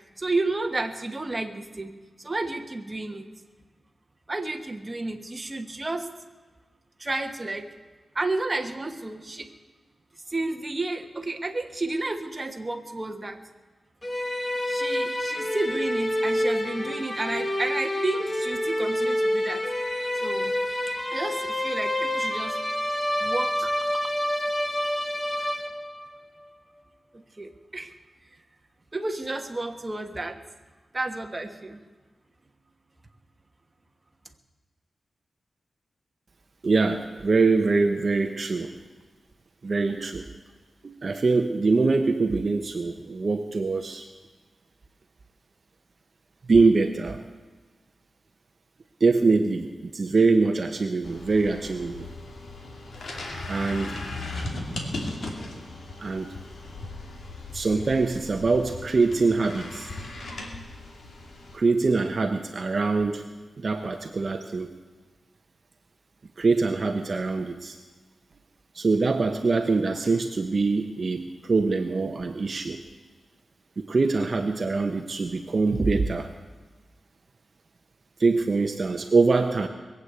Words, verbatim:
So you know that you don't like this thing. So why do you keep doing it? Why do you keep doing it? You should just try to like, and it's not like she wants to. She since the year, okay, I think she did not even try to work towards that. She she's still doing it, and she has been doing it, and I and I think she'll still continue to do that. So I just feel like people should just work. Okay, people should just work towards that. That's what I feel. Yeah, very, very, very true. Very true. I feel the moment people begin to work towards being better, definitely it is very much achievable, very achievable. And and sometimes it's about creating habits, creating an habit around that particular thing. Create an habit around it. So that particular thing that seems to be a problem or an issue, you create an habit around it to become better. Take for instance, over time.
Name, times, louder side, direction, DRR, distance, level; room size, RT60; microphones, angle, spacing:
voice 1, 0.2-3.3 4.3-6.1 7.0-7.7 8.1-9.5 10.3-13.4 14.7-19.6 20.2-20.6 20.9-22.6 23.2-23.7 27.1-27.9 28.9-30.4 30.9-31.8, right 2 dB, 25° right, 5 dB, 1.3 m, -31 dB
sound 1, 14.0-26.1, left 1 dB, 25° left, 1.4 m, -28 dB
voice 2, 36.6-38.7 39.6-40.2 40.8-44.1 46.5-47.2 49.0-52.1 53.4-53.9 56.0-56.3 57.5-59.9 61.5-63.2 63.6-64.7 66.4-67.8 68.7-72.8 73.8-76.3 78.2-79.7, right 3 dB, 45° right, 6 dB, 0.9 m, -23 dB
sound 2, 51.0-61.6, left 2 dB, 65° left, 2.6 m, -37 dB
21.0 x 8.2 x 8.2 m, 1.3 s
wide cardioid pair, 110°, 0 cm